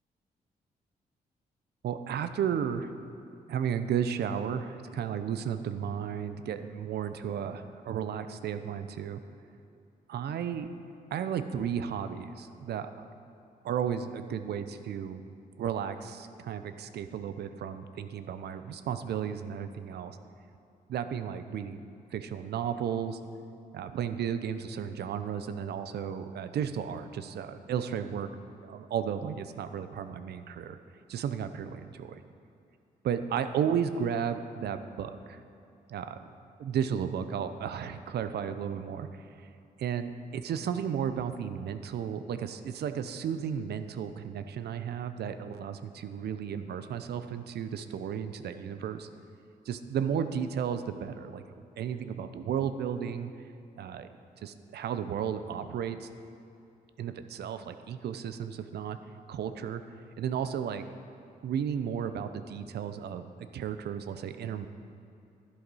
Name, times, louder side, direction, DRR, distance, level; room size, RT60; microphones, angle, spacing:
voice 1, 1.8-3.0 3.5-9.2 10.1-10.7 11.1-13.1 13.6-15.2 15.6-20.2 20.9-21.9 22.1-23.2 23.7-28.3 28.6-30.8 31.1-32.2 33.0-35.4 35.9-36.2 36.6-39.5 39.8-49.1 49.7-51.4 51.8-53.3 53.8-54.1 54.4-56.1 57.0-59.0 59.3-59.8 60.2-60.9 61.4-64.7, right 8 dB, 75° right, 10 dB, 0.6 m, -33 dB
11.5 x 11.0 x 4.1 m, 2.6 s
cardioid pair, 70°, 17 cm